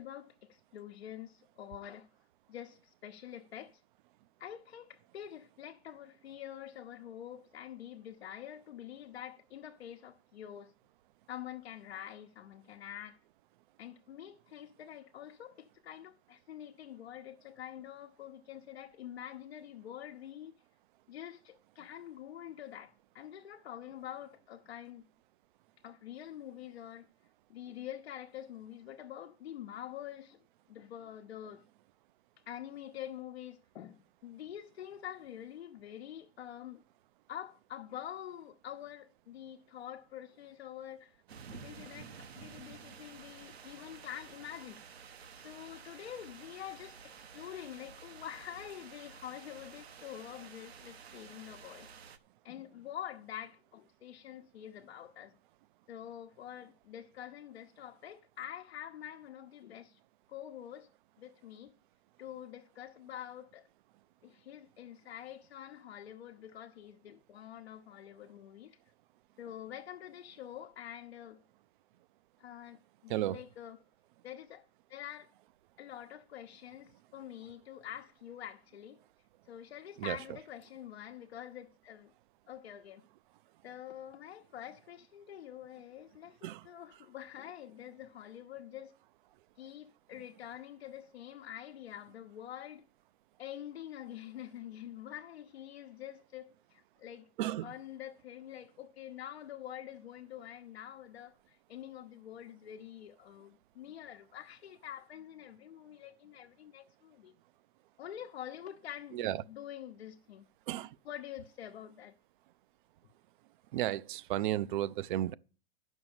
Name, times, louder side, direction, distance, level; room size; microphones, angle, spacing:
voice 1, 0.0-2.1 2.5-3.8 4.4-10.7 11.3-13.2 13.8-20.5 21.1-25.0 25.8-27.1 27.5-30.4 30.7-31.6 32.5-36.8 37.3-41.2 41.5-44.8 45.4-51.9 52.4-55.3 55.9-60.0 60.3-60.9 61.2-61.7 62.2-63.7 64.2-68.8 69.4-71.4 72.4-73.8 74.2-74.6 74.9-75.3 75.8-79.0 79.5-82.1 82.5-83.0 83.6-86.4 86.6-88.9 89.6-92.8 93.4-97.3 97.6-107.3 108.0-110.5 111.0-112.1, left 11 dB, 80° left, 0.9 m, -46 dB
sound 1, 41.3-52.2, right 6 dB, 85° right, 1.1 m, -52 dB
voice 2, 113.7-115.3, right 14 dB, 55° right, 0.5 m, -33 dB
10.5 x 6.2 x 7.1 m
hypercardioid pair, 125°, 31 cm